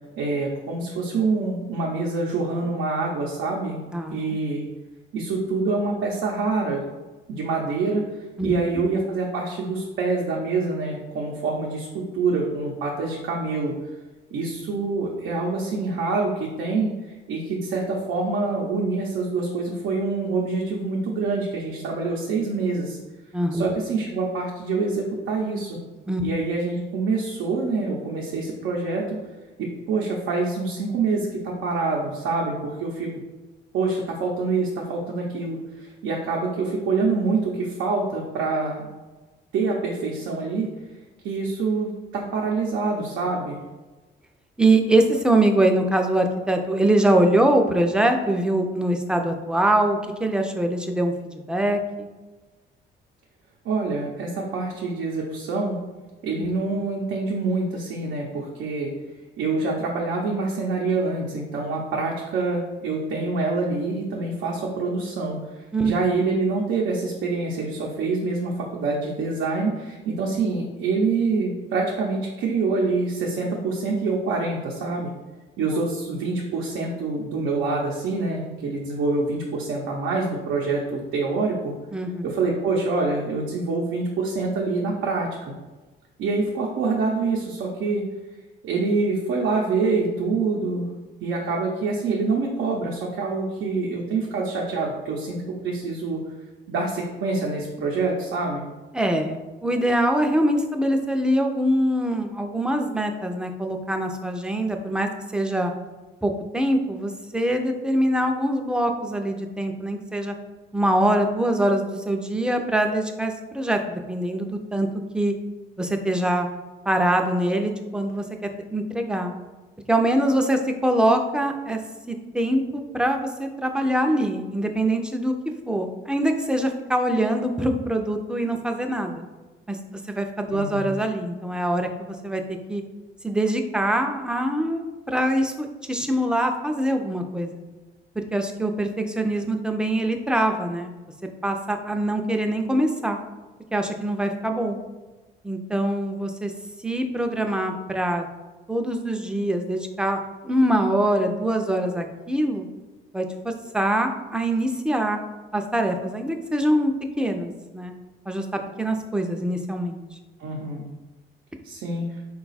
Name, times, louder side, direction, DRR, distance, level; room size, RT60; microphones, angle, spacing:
voice 1, 0.2-3.8 4.1-4.7 5.1-6.8 7.3-13.7 14.3-23.0 23.5-25.8 26.2-29.2 29.6-33.1 33.7-38.9 39.5-40.8 41.2-43.6 53.6-55.8 56.2-58.9 59.4-75.1 75.6-81.7 82.2-85.5 86.2-88.1 88.6-90.9 91.2-96.2 96.7-98.7 130.5-131.0 160.4-160.9 161.6-162.0, right 3 dB, 80° right, -2 dB, 0.6 m, -26 dB
voice 2, 3.9-4.4 8.4-8.5 23.3-23.7 26.1-26.3 44.6-52.1 56.4-56.5 65.7-66.0 81.9-82.3 98.9-105.7 106.2-110.4 110.7-114.9 115.1-115.3 115.8-116.5 116.9-118.2 118.7-119.3 119.9-121.8 122.1-125.3 125.7-129.2 129.7-132.8 133.2-137.5 138.2-140.9 141.4-143.2 143.7-144.8 145.4-146.5 146.8-148.3 148.7-152.7 153.1-155.2 155.5-157.9 158.3-158.5 158.8-160.0, right 1 dB, 5° right, 4 dB, 0.4 m, -23 dB
3.9 x 2.3 x 4.0 m, 1.2 s
cardioid pair, 90°, 20 cm